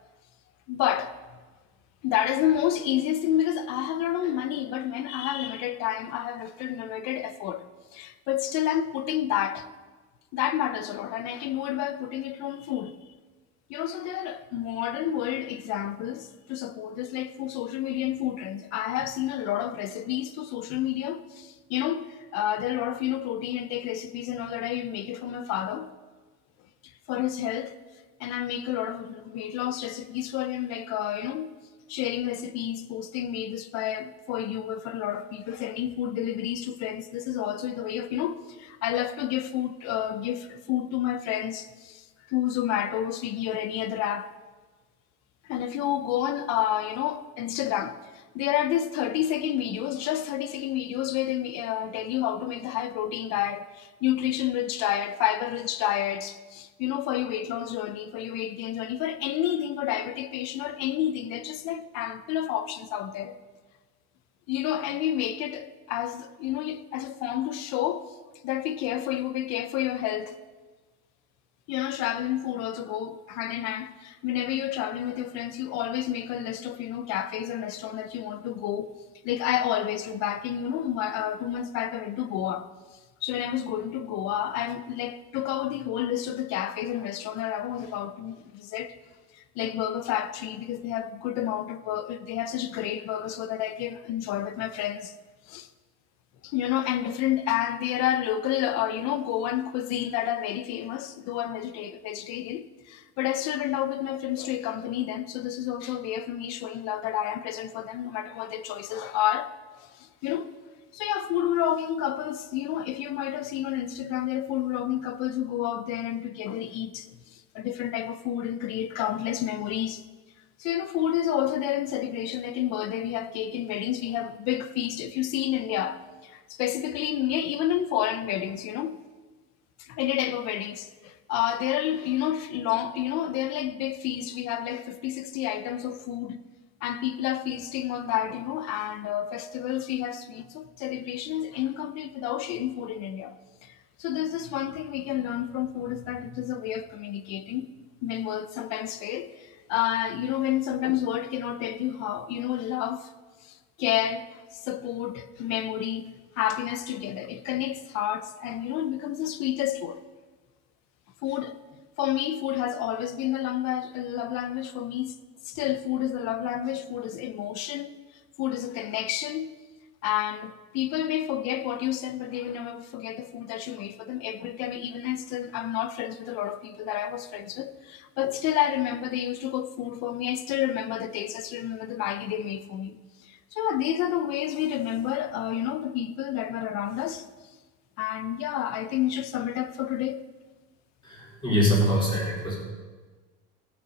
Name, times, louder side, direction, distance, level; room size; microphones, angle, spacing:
voice 1, 0.7-1.2 2.0-7.6 7.9-9.7 10.3-13.0 13.7-25.9 26.8-27.8 28.2-31.6 31.9-44.3 45.4-63.4 64.5-68.1 68.4-70.4 71.7-78.9 79.2-82.7 83.2-89.0 89.3-95.1 95.5-95.7 96.4-109.5 110.0-110.5 110.9-120.0 120.6-129.0 129.8-136.4 136.8-143.7 144.0-147.7 148.0-153.1 153.4-160.0 161.2-161.6 162.0-165.2 165.4-167.9 168.4-169.5 170.0-187.2 188.0-190.3, left 12 dB, 60° left, 0.8 m, -30 dB
voice 2, 191.0-192.6, equal, 15° left, 4.4 m, -24 dB
16.0 x 8.5 x 4.2 m
cardioid pair, 150°, 30 cm